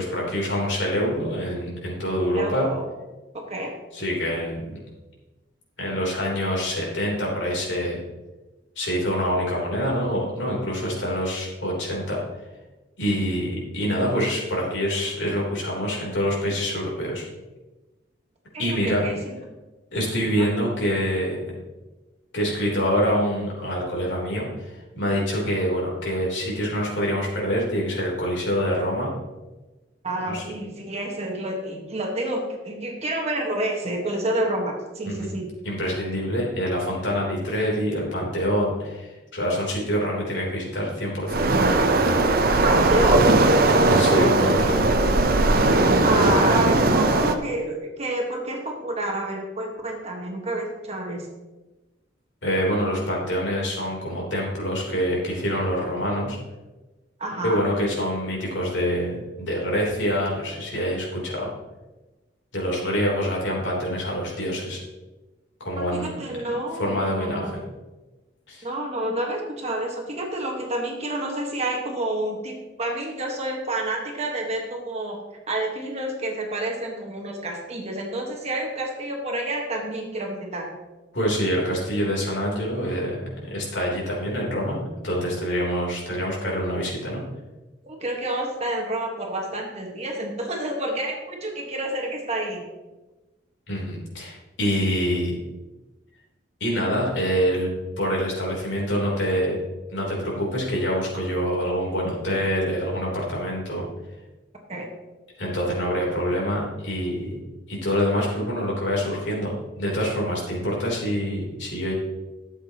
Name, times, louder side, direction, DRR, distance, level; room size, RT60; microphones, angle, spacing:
voice 1, 0.0-2.7 3.9-4.7 5.8-8.0 8.7-12.2 13.0-17.2 18.6-19.1 19.9-21.5 22.3-29.1 30.3-30.4 35.0-35.3 35.6-41.5 43.9-44.8 52.4-56.4 57.4-61.5 62.5-64.8 65.6-66.1 66.8-67.6 68.5-68.7 81.1-87.2 93.7-95.4 96.6-99.6 99.9-103.8 105.4-107.4 107.7-111.9, equal, 80° left, -3 dB, 3.4 m, -26 dB
voice 2, 2.3-2.9 3.5-3.7 18.5-19.4 20.4-20.5 30.0-35.5 42.4-43.2 46.0-51.3 57.2-57.6 65.8-67.5 68.6-75.2 75.5-80.7 87.8-92.6 104.7-104.9, right 1 dB, 35° right, 1 dB, 1.5 m, -29 dB
Waves surf, 41.3-47.4, right 2 dB, 55° right, 0.7 m, -18 dB
12.5 x 7.7 x 2.9 m, 1.1 s
head